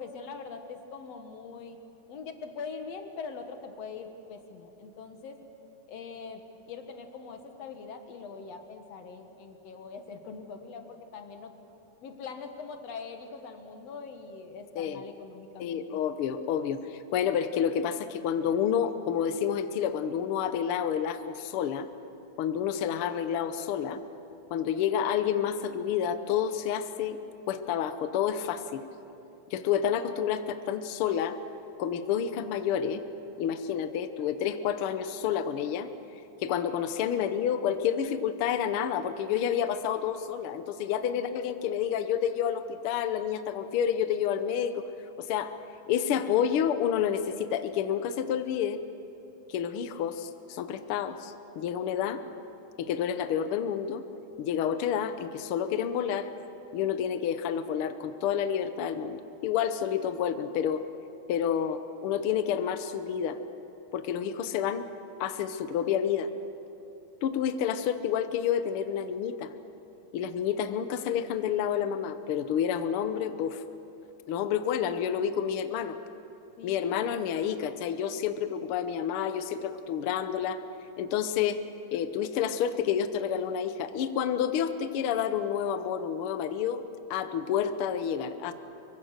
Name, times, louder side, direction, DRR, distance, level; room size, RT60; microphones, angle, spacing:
voice 1, 0.0-1.8 2.1-5.4 5.9-6.4 6.7-11.5 12.0-16.0 41.1-41.3 76.6-77.2, left 5 dB, 60° left, 6 dB, 2.4 m, -42 dB
voice 2, 15.6-21.9 22.4-24.0 24.5-27.2 27.5-28.8 29.5-31.4 31.8-33.0 33.4-35.9 36.4-44.8 45.2-45.5 45.9-48.8 49.5-52.2 52.8-54.0 54.4-56.3 56.7-60.8 61.3-63.4 63.9-64.8 65.2-66.3 67.2-69.5 70.1-73.6 74.3-76.0 76.6-80.6 81.0-81.6 81.9-86.8 87.1-88.5, left 8 dB, 80° left, 10 dB, 1.2 m, -29 dB
24.5 x 23.0 x 6.6 m, 2.8 s
omnidirectional pair, 3.6 m